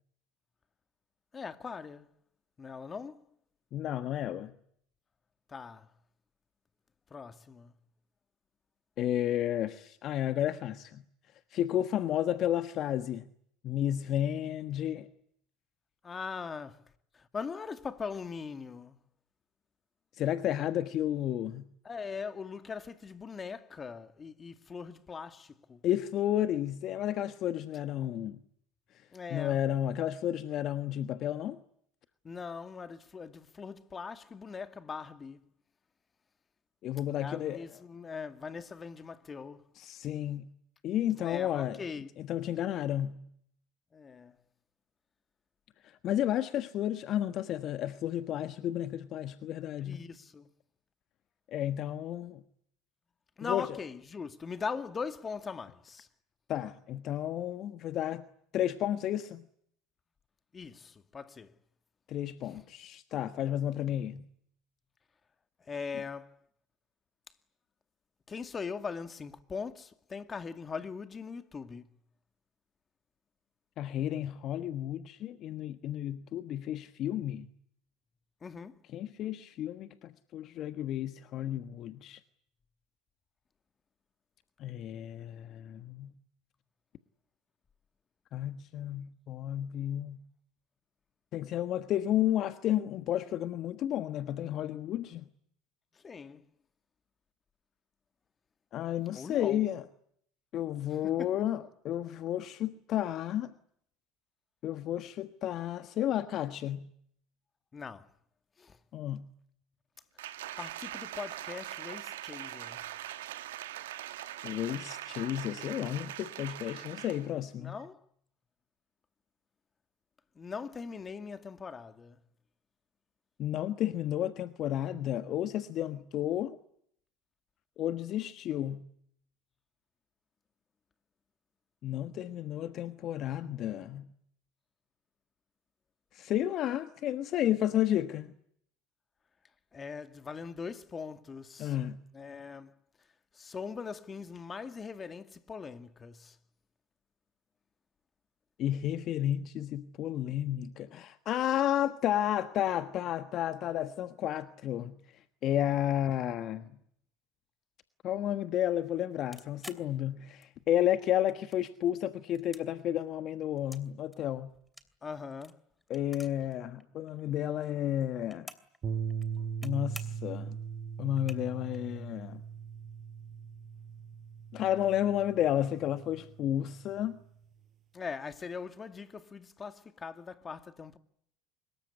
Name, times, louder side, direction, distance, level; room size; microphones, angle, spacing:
voice 1, 1.3-2.1 2.6-3.3 5.5-5.9 7.1-7.7 16.0-16.8 17.1-19.0 21.8-25.8 29.1-29.6 32.2-35.4 37.2-39.7 41.2-42.1 43.9-44.4 49.8-50.5 53.4-56.1 60.5-61.5 65.6-66.4 68.3-71.9 78.4-78.8 95.9-96.4 99.1-99.7 100.9-101.3 107.7-108.1 108.6-108.8 110.6-112.9 117.6-118.0 120.4-122.2 125.9-126.0 139.7-141.8 142.1-142.7 143.3-146.4 165.0-165.6 169.4-169.5 177.9-181.0, left 5 dB, 30° left, 2.2 m, -41 dB
voice 2, 3.7-4.5 9.0-11.0 11.5-13.3 13.6-15.1 20.2-21.7 25.8-28.4 29.3-31.6 36.8-37.6 39.8-40.5 40.8-41.8 42.2-43.3 45.8-50.0 51.5-52.4 53.4-53.7 56.5-58.2 58.5-59.4 62.1-64.2 73.8-77.5 78.9-82.2 84.6-86.1 88.3-90.2 91.3-95.3 98.7-99.8 100.5-103.5 104.6-106.9 108.9-109.3 114.4-117.8 123.4-126.6 127.8-128.9 131.8-134.1 136.1-138.3 141.6-142.0 148.6-155.0 155.4-156.7 158.0-164.5 165.9-168.5 169.6-170.6 171.0-172.4 174.5-177.2, left 11 dB, 50° left, 1.3 m, -32 dB
Applause, 110.2-117.3 117.7-117.8, right 13 dB, 75° right, 1.6 m, -42 dB
sound 1, 159.3-160.8 161.1-161.9 162.2-163.9 164.1-166.5 166.8-166.9 167.1-168.8 169.1-169.7 169.9-170.4 170.8-170.9 171.1-171.8, left 1 dB, 5° left, 2.8 m, -50 dB
sound 2, 168.8-177.2, right 7 dB, 40° right, 5.8 m, -40 dB
25.0 x 22.0 x 9.9 m
hypercardioid pair, 70°, 0 cm